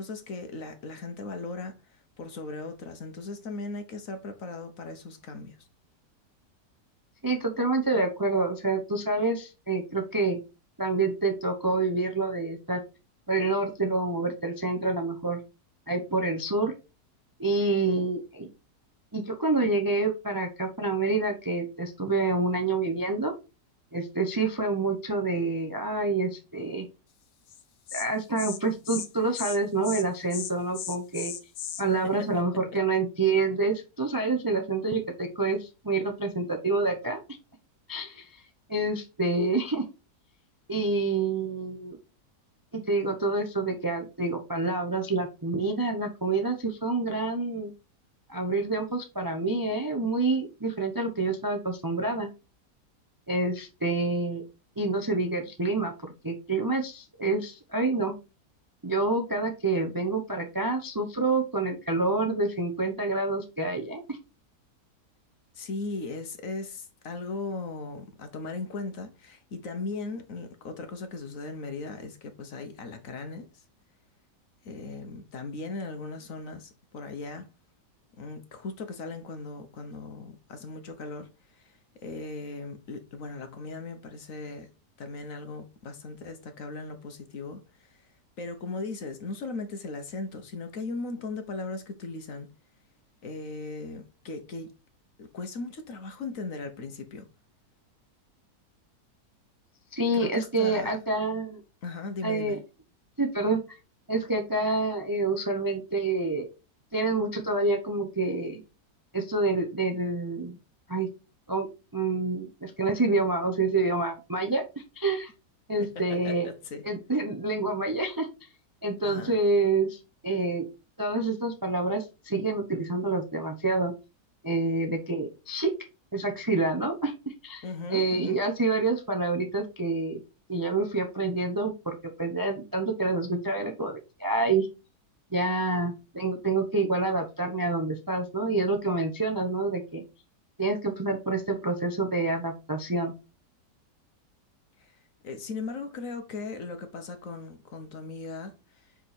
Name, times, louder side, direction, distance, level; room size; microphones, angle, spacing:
voice 1, 0.0-5.6 32.0-32.5 65.5-73.5 74.6-77.5 78.2-81.8 82.0-84.7 85.0-88.0 88.4-92.5 93.2-94.7 95.2-97.3 100.1-100.9 101.8-102.6 115.8-115.9 116.2-116.8 119.0-119.4 127.6-128.4 144.8-145.0 145.2-148.9, left 3 dB, 55° left, 1.3 m, -38 dB
voice 2, 7.2-10.4 10.8-12.8 13.3-15.4 15.9-16.7 17.4-18.5 19.1-23.3 23.9-26.8 27.9-31.3 31.8-37.2 37.9-38.4 38.7-39.8 40.7-42.0 42.7-47.7 48.3-52.3 53.3-54.4 54.8-58.1 58.8-64.2 99.9-101.6 102.2-102.6 103.2-103.6 104.1-106.5 106.9-108.6 109.1-110.6 110.9-111.1 111.5-111.7 111.9-114.6 115.0-115.3 115.7-116.5 116.8-118.3 118.8-120.7 121.0-123.9 124.4-125.7 126.1-127.6 127.9-130.2 130.5-134.7 135.3-140.0 140.6-143.1, right 3 dB, 25° right, 0.4 m, -27 dB
Insect, 27.5-27.6 27.9-28.1 28.4-28.6 28.9-29.1 29.3-29.6 29.8-30.0 30.3-31.8, left 9 dB, 80° left, 1.4 m, -36 dB
5.3 x 5.1 x 4.2 m
omnidirectional pair, 1.8 m